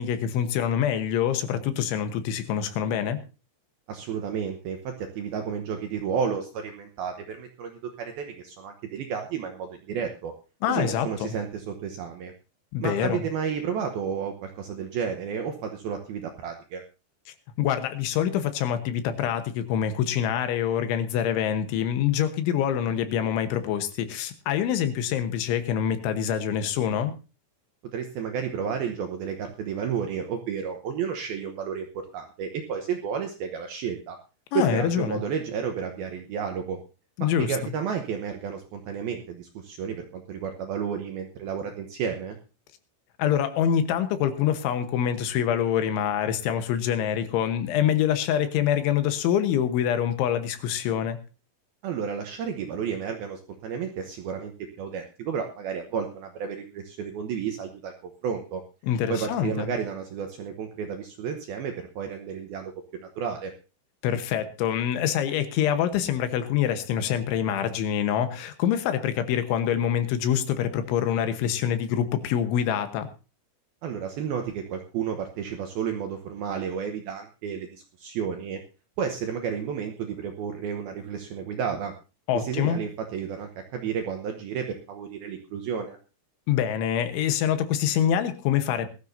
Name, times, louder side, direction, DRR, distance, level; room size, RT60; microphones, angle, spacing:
voice 1, 0.0-3.2 10.6-11.3 12.7-13.2 17.6-27.1 34.5-35.2 37.2-37.6 43.2-51.2 58.8-59.7 64.0-73.1 82.3-82.8 86.5-88.9, left 9 dB, 80° left, 9 dB, 3.4 m, -25 dB
voice 2, 3.9-10.3 10.7-12.3 12.8-16.8 27.9-34.2 34.5-36.8 37.4-42.4 51.8-54.5 54.8-57.9 58.2-58.6 59.1-63.5 73.8-78.6 79.0-81.9 82.3-86.0, right 7 dB, 75° right, 5 dB, 2.3 m, -32 dB
20.0 x 13.0 x 2.7 m, 0.31 s
omnidirectional pair, 5.6 m